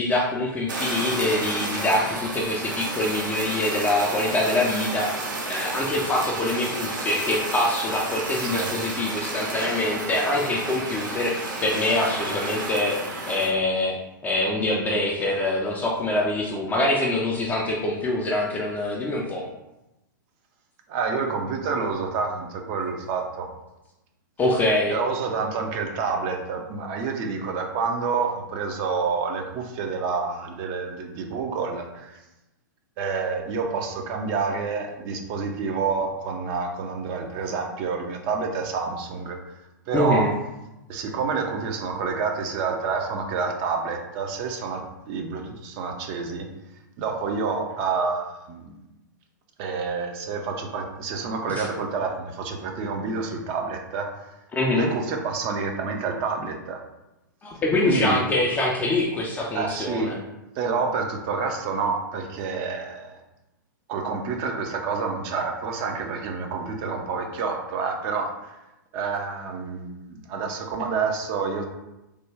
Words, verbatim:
dà comunque infinite di, di darti tutte queste piccole migliorie della qualità della vita. Eh, anche il fatto con le mie cuffie che passo da qualsiasi dispositivo istantaneamente, anche il computer, per me è assolutamente eh, è un deal breaker. Non so come la vedi tu, magari se non usi tanto il computer, anche non, dimmi un po'. Ah, io il computer lo uso tanto, è quello il fatto. Ok. Io uso tanto anche il tablet, ma io ti dico, da quando ho preso le cuffie della, delle, di Google, eh, io posso cambiare dispositivo con, con Android. Per esempio il mio tablet è Samsung, però mm-hmm. siccome le cuffie sono collegate sia dal telefono che dal tablet, se sono, i Bluetooth sono accesi, dopo io... Uh, Eh, se, faccio part- se sono collegato col telefono e faccio partire un video sul tablet, mm-hmm. le cuffie passano direttamente al tablet. E quindi c'è anche, c'è anche lì questa funzione. Eh, sì, però per tutto il resto no, perché col computer questa cosa non c'era, forse anche perché il mio computer è un po' vecchiotto, eh, però ehm, adesso come adesso io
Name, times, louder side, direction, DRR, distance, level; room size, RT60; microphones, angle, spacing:
voice 1, 0.0-13.9 14.2-19.5 24.4-25.0 39.9-40.3 51.6-51.7 54.5-54.9 57.4-60.2, left 2 dB, 15° left, -3 dB, 0.4 m, -24 dB
Fire, 0.7-13.5, right 2 dB, 70° right, 0.8 m, -31 dB
voice 2, 8.4-8.7 20.9-23.5 24.9-32.2 33.0-39.4 39.9-40.3 40.9-46.5 47.0-48.7 49.6-54.4 54.7-56.8 57.8-58.2 59.5-60.2 60.5-63.2 63.9-68.6 68.9-71.6, right 5 dB, 40° right, 3 dB, 0.6 m, -28 dB
3.2 x 2.2 x 3.2 m, 0.96 s
hypercardioid pair, 110°, 11 cm